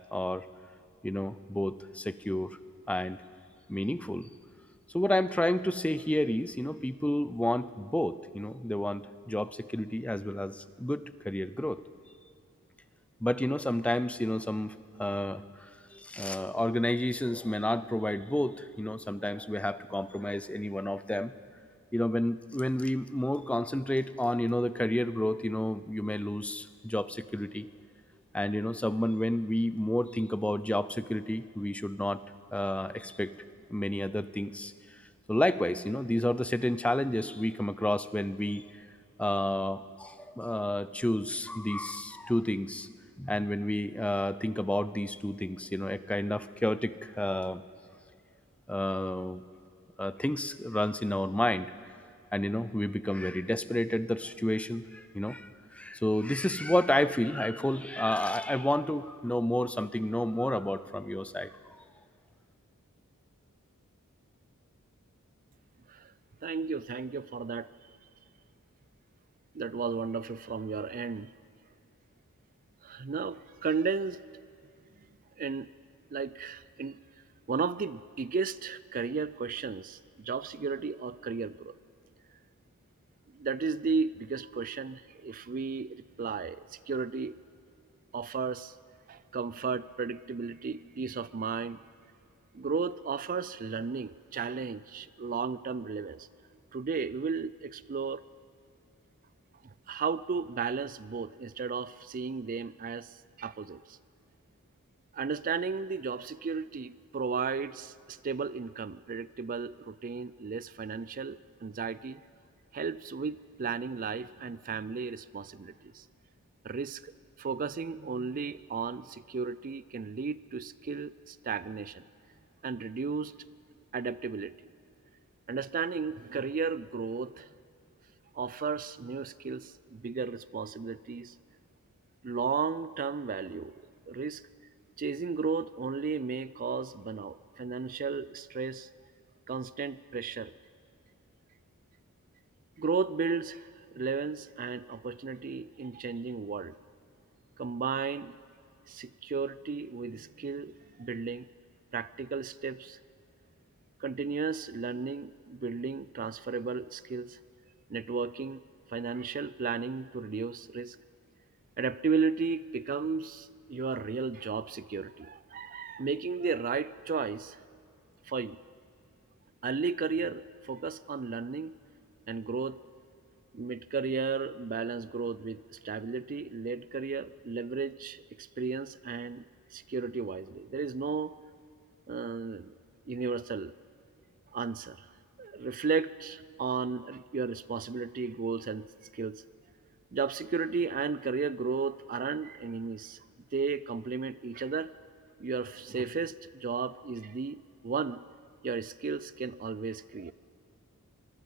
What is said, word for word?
are, you know, both secure and meaningful. So what I'm trying to say here is, you know, people want both. You know, they want job security as well as good career growth. But you know, sometimes, you know, some uh, uh, organizations may not provide both. You know, sometimes we have to compromise any one of them. You know, when when we more concentrate on, you know, the career growth, you know, you may lose job security. And you know, someone, when we more think about job security, we should not uh, expect many other things. So likewise, you know, these are the certain challenges we come across when we uh, uh, choose these two things. And when we uh, think about these two things, you know, a kind of chaotic uh, uh, uh, things runs in our mind. And you know, we become very desperate at the situation, you know. So this is what I feel. I feel uh, i I want to know more, something know more about from your side. Thank you, thank you for that. That was wonderful from your end. Now, condensed in like in one of the biggest career questions, job security or career growth. That is the biggest question. If we reply, security offers comfort, predictability, peace of mind. Growth offers learning, challenge, long term relevance. Today, we will explore how to balance both instead of seeing them as opposites. Understanding the job security provides stable income, predictable routine, less financial anxiety, helps with planning life and family responsibilities. Risk focusing only on security can lead to skill stagnation and reduced adaptability. Understanding career growth offers new skills, bigger responsibilities, long term value. Risk chasing growth only may cause burnout, financial stress, constant pressure. Growth builds relevance and opportunity in changing world. Combine security with skill building, practical steps, continuous learning, building transferable skills, networking, financial planning to reduce risk. Adaptability becomes your real job security. Making the right choice for you. Early career focus on learning and growth. Mid career balance growth with stability. Late career leverage experience and security wisely. There is no uh, universal answer. Reflect on your responsibility, goals, and skills. Job security and career growth aren't enemies, they complement each other. Your safest job is the one your skills can always create.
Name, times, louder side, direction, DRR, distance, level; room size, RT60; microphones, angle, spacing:
voice 1, 0.1-0.5 1.0-2.6 2.9-3.2 3.7-4.3 4.9-11.8 13.2-15.4 15.9-21.3 21.9-27.7 28.3-32.2 32.5-33.3 33.7-34.7 35.3-38.6 39.2-42.9 43.2-47.6 48.7-49.4 50.0-51.7 52.3-61.5, left 1 dB, 5° left, 14 dB, 0.6 m, -30 dB
voice 2, 66.4-67.7 69.5-71.3 72.8-74.2 75.4-75.7 76.1-77.0 77.5-81.7 83.3-87.4 88.1-88.7 89.1-91.8 92.5-96.3 96.7-98.2 99.9-104.0 105.1-112.2 112.7-116.1 116.6-117.1 117.4-122.0 122.6-123.4 123.9-124.5 125.5-127.5 128.3-131.3 132.2-133.7 134.1-134.4 135.0-138.9 139.5-140.5 142.8-146.8 147.6-148.4 148.9-151.5 151.9-153.0 154.0-157.4 157.9-158.6 158.9-161.0 161.8-167.6 168.2-168.6 169.6-171.7 172.3-172.8 173.5-179.4 179.7-181.4 182.1-182.7 183.1-183.7 184.5-185.1 185.4-188.9 189.1-189.4 190.1-193.2 193.5-194.9 195.4-198.2 198.6-200.3, right 5 dB, 40° right, 18 dB, 0.4 m, -34 dB
25.0 x 22.0 x 5.5 m, 2.5 s
head